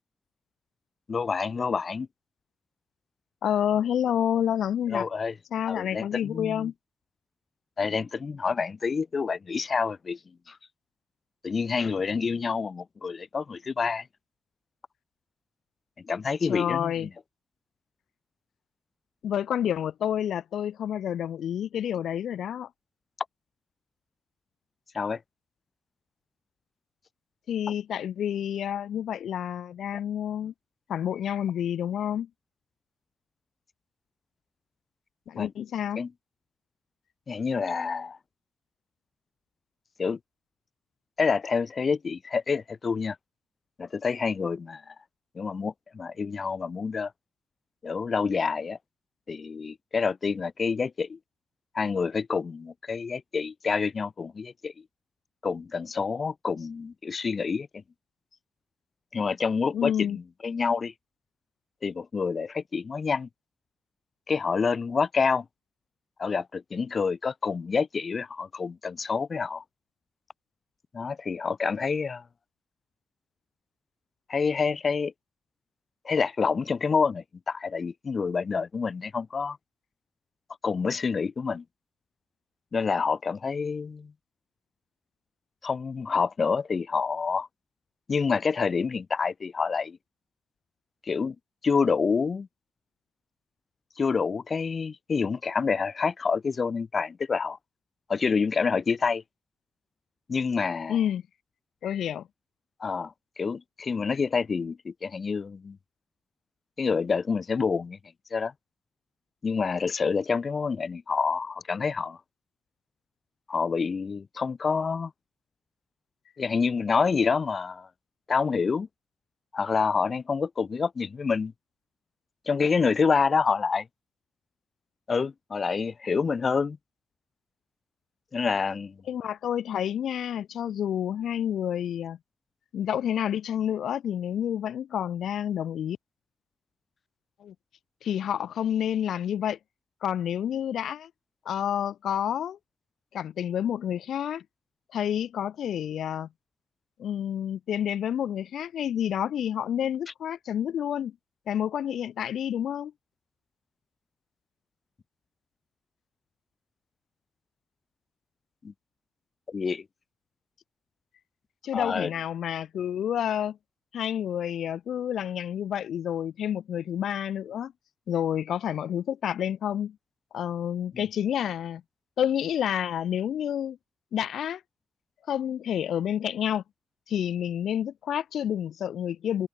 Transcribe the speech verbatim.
Lô bạn, lô bạn, Ờ, hello, lâu lắm không gặp. lô ơi, Sao, dạo ừ, này đang có gì vui tính, không? đây đang tính hỏi bạn tí, chứ bạn nghĩ sao về việc tự nhiên hai người đang yêu nhau mà một người lại có người thứ ba? Bạn cảm thấy cái việc đó nó như Trời, nào? với quan điểm của tôi là tôi không bao giờ đồng ý cái điều đấy rồi đó. Sao ấy? Thì tại vì ờ, như vậy là đang ờ, phản bội nhau còn gì đúng không? Bạn Mà nghĩ sao? cái dạng như là kiểu ấy là theo theo giá trị theo ấy là theo tôi nha, là tôi thấy hai người mà nếu mà muốn mà yêu nhau mà muốn đơ kiểu lâu dài á, thì cái đầu tiên là cái giá trị, hai người phải cùng một cái giá trị, trao cho nhau cùng một cái giá trị, cùng tần số, cùng kiểu suy nghĩ á. Nhưng mà trong lúc Ừ, quá trình quen nhau đi thì một người lại phát triển quá nhanh, cái họ lên quá cao, họ gặp được những người có cùng giá trị với họ, cùng tần số với họ, đó thì họ cảm thấy ờ, thấy thấy thấy thấy lạc lõng trong cái mối quan hệ hiện tại, tại vì cái người bạn đời của mình đang không có cùng với suy nghĩ của mình, nên là họ cảm thấy không hợp nữa thì họ, nhưng mà cái thời điểm hiện tại thì họ lại kiểu chưa đủ chưa đủ cái cái dũng cảm để họ thoát khỏi cái zone an toàn, tức là họ họ chưa đủ dũng cảm để họ chia tay. Nhưng mà ừ, tôi hiểu. ờ, kiểu khi mà nó chia tay thì thì chẳng hạn như cái người bạn đời của mình sẽ buồn chẳng hạn sao đó, nhưng mà thực sự là trong cái mối quan hệ này họ họ cảm thấy họ họ bị không có, chẳng hạn như mình nói gì đó mà tao không hiểu, hoặc là họ đang không có cùng cái góc nhìn với mình, trong khi cái người thứ ba đó họ lại ừ họ lại hiểu mình hơn, nên là Nhưng mà tôi thấy nha, cho dù hai người ờ, dẫu thế nào đi chăng nữa thì nếu như vẫn còn đang đồng ý thì họ không nên làm như vậy. Còn nếu như đã ờ, có cảm tình với một người khác, thấy có thể ờ, ừm, tiến đến với một người khác hay gì đó thì họ nên dứt khoát chấm dứt luôn cái mối quan hệ hiện tại đi đúng không? tại vì Chứ đâu thể ờ, nào mà cứ ờ, hai người ờ, cứ lằng nhằng như vậy rồi thêm một người thứ ba nữa rồi có phải mọi thứ phức tạp lên không? Ờ, cái chính là tôi nghĩ là nếu như đã không thể ở bên cạnh nhau thì mình nên dứt khoát chứ đừng sợ người kia buồn.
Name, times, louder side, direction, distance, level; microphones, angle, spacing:
voice 1, 1.1-2.1 4.9-5.3 5.7-6.7 7.8-10.2 10.5-10.6 11.4-14.1 16.0-17.1 24.9-25.2 35.4-35.5 36.0-36.1 37.3-38.2 40.0-40.2 41.2-43.2 43.8-44.9 45.3-47.1 47.8-48.8 49.3-51.2 51.7-54.7 55.4-57.8 59.1-60.9 61.8-63.3 64.3-65.5 66.2-69.6 70.9-72.2 74.3-75.1 76.0-79.6 80.6-81.6 82.7-84.1 85.6-87.5 88.1-90.0 91.0-91.4 91.6-92.5 94.0-97.6 98.1-99.2 100.3-101.0 102.8-105.8 106.8-108.0 108.3-108.5 109.4-112.2 113.5-115.1 116.4-117.9 118.3-118.9 119.5-121.5 122.5-123.9 125.1-126.8 128.3-129.0 158.6-158.7 159.5-159.8 161.7-162.1 170.9-171.0, left 5 dB, 35° left, 7.7 m, -27 dB
voice 2, 3.4-5.1 5.5-6.7 16.5-17.1 19.2-22.7 27.5-30.5 30.9-32.3 35.3-36.0 59.7-60.2 100.9-101.2 101.8-102.3 129.1-132.2 132.7-136.0 137.4-137.5 138.0-139.6 140.0-141.1 141.4-142.6 143.1-144.4 144.9-146.3 147.0-151.1 151.5-152.9 161.6-163.6 163.9-167.7 168.1-170.0 170.3-171.8 172.2-173.8 174.1-174.6 175.3-176.6 177.1-179.5, left 9 dB, 90° left, 7.6 m, -29 dB
wide cardioid pair, 155°, 0 cm